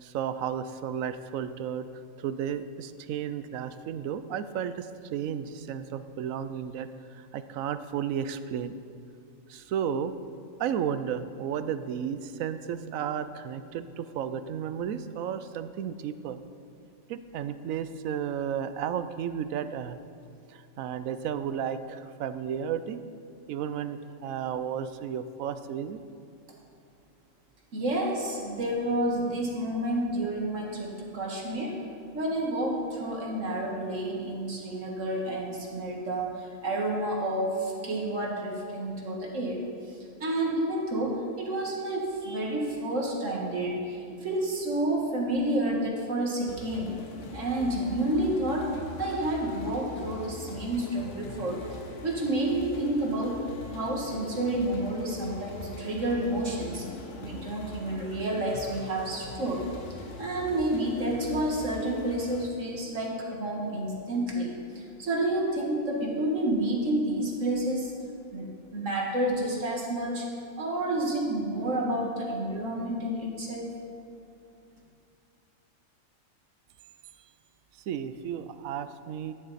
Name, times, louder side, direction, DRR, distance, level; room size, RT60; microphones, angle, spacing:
voice 1, 0.0-1.9 2.2-8.7 9.5-10.2 10.6-16.4 17.1-20.0 20.5-23.0 23.5-26.0 77.2-77.3 77.9-79.3, right 8 dB, 85° right, 12 dB, 1.0 m, -33 dB
voice 2, 27.7-31.8 32.1-47.0 47.3-48.7 49.0-51.6 52.0-53.4 53.7-56.9 57.2-59.7 60.2-67.9 68.3-70.3 70.6-73.7, right 1 dB, 70° right, -2 dB, 2.0 m, -30 dB
sound 1, 46.5-62.5, left 3 dB, 65° left, 1.2 m, -42 dB
13.0 x 10.0 x 4.1 m, 2.5 s
omnidirectional pair, 1.4 m